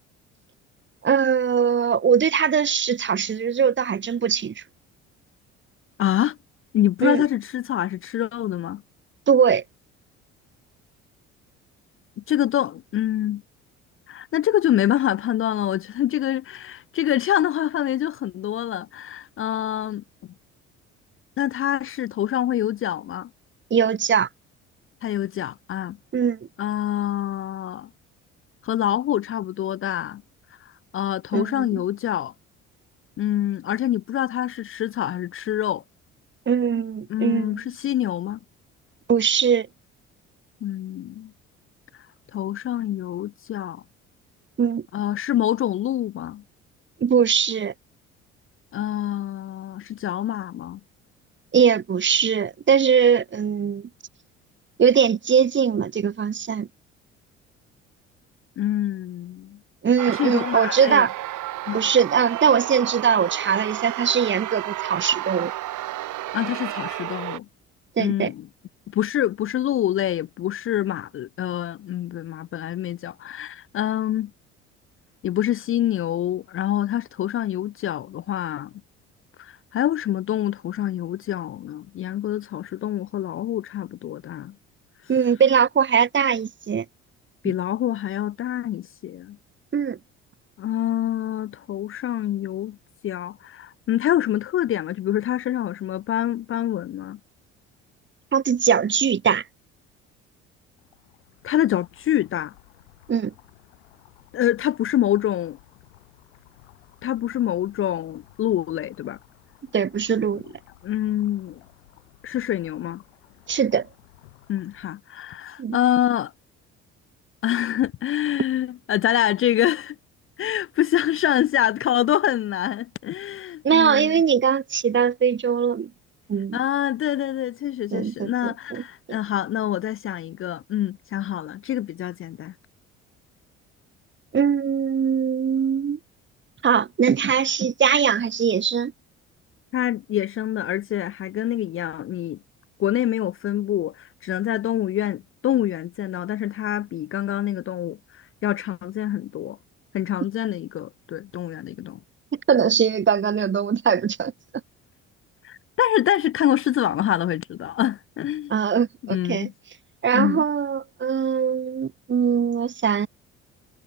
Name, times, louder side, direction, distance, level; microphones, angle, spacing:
voice 1, 1.0-4.5 7.0-7.2 9.3-9.6 23.7-24.3 26.1-26.4 31.3-31.7 36.5-37.6 39.1-39.7 44.6-44.8 47.0-47.7 51.5-53.9 54.8-56.7 59.8-61.1 61.7-65.5 68.0-68.3 85.1-86.8 89.7-90.0 98.3-99.4 103.1-103.3 109.7-110.4 113.5-113.9 115.6-115.8 123.6-125.9 126.3-126.6 127.9-128.8 129.1-129.2 134.3-136.0 136.6-138.9 152.5-154.3 158.5-159.5 160.0-163.1, right 7 dB, 35° right, 1.5 m, -21 dB
voice 2, 6.0-6.4 6.7-8.8 12.2-13.4 14.1-20.0 21.4-23.3 25.0-26.0 26.6-27.9 28.6-30.2 30.6-32.3 33.2-35.8 37.1-38.4 40.6-41.3 42.3-43.8 44.9-46.4 48.7-50.8 58.6-59.6 60.1-61.1 61.7-61.8 66.3-67.5 68.0-68.5 68.9-74.3 75.2-78.7 79.4-84.5 87.4-89.4 90.6-92.8 93.0-97.2 101.4-102.5 104.3-105.6 107.0-109.2 110.8-111.6 112.2-113.0 114.5-116.3 117.4-120.0 120.4-124.2 126.5-132.5 139.7-142.4 142.8-149.6 149.9-152.0 155.4-158.5 159.0-159.5 160.1-160.4, left 12 dB, 40° left, 0.5 m, -25 dB
sound 1, 60.0-67.4, right 15 dB, 65° right, 3.9 m, -31 dB
sound 2, 100.8-114.9, left 20 dB, 85° left, 7.7 m, -55 dB
hypercardioid pair, 60°, 33 cm